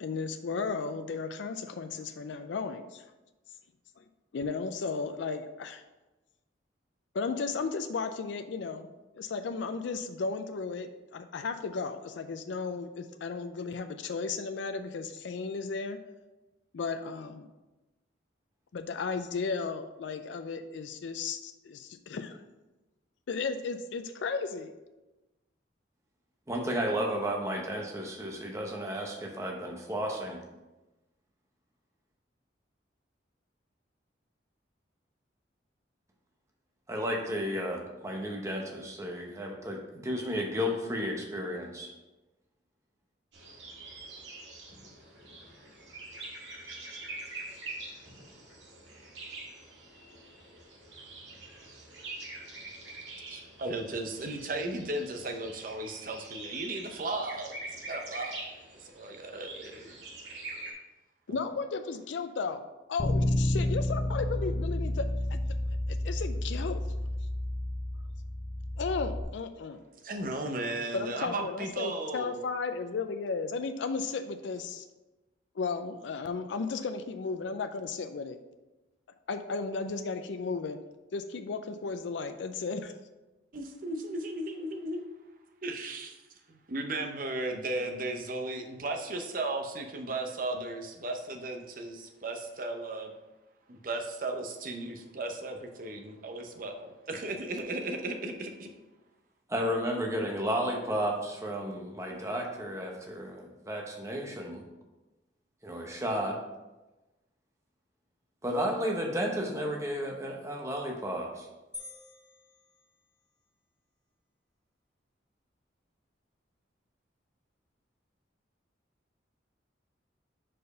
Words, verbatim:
in this world, there are consequences for not going. You know, so like, but I'm just, I'm just watching it. You know, it's like I'm, I'm just going through it. I, I have to go. It's like it's no, it's, I don't really have a choice in the matter because pain is there. But um, but the ideal like of it is just, it's, it's, it's, it's crazy. One thing I love about my dentist is he doesn't ask if I've been flossing. I like the uh, my new dentist. They have that gives me a guilt-free experience. My dentist, anytime the dentist I go to always tells me, you need to floss. You gotta floss. So I gotta... No, what if it's guilt though? Oh shit! You somebody really, really need to. It's a guilt. Mm, mm, mm. I don't know, man. But I'm telling you, when I say terrified, it really is. I need. I'm gonna sit with this. Well, I'm. I'm just gonna keep moving. I'm not gonna sit with it. I. I, I just got to keep moving. Just keep walking towards the light. That's it. Remember that there's only bless yourself so you can bless others. Bless the dentist. Bless Stella. Bless Stella Steve. Bless everything. All is well. I remember getting lollipops from my doctor after vaccination, you know, a shot. But oddly, the dentist never gave out lollipops.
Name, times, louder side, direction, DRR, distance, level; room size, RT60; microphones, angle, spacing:
voice 1, 0.0-3.0 4.0-4.1 4.3-5.8 7.1-8.9 9.2-16.0 16.7-17.5 18.7-22.4 23.3-24.7 61.3-62.6 62.9-65.1 65.3-65.4 65.9-66.8 68.8-69.8 70.9-74.9 75.6-78.4 79.3-80.8 81.1-83.0, left 4 dB, 70° left, 8 dB, 0.4 m, -34 dB
voice 2, 26.5-30.4 36.9-41.9 99.5-104.6 105.6-106.4 108.4-111.5, equal, 15° right, 0 dB, 0.8 m, -33 dB
sound 1, 43.3-60.7, right 2 dB, 70° right, 1.6 m, -45 dB
voice 3, 53.3-60.0 61.3-61.4 70.0-72.4 83.5-85.0 85.6-86.2 86.5-93.1 93.7-98.7, right 2 dB, 45° right, 4 dB, 0.7 m, -36 dB
Bass guitar, 63.0-69.2, left 1 dB, 40° left, 0.7 m, -30 dB
sound 2, 111.7-113.5, left 3 dB, 5° left, 1.6 m, -48 dB
5.0 x 4.4 x 5.4 m, 1.1 s
head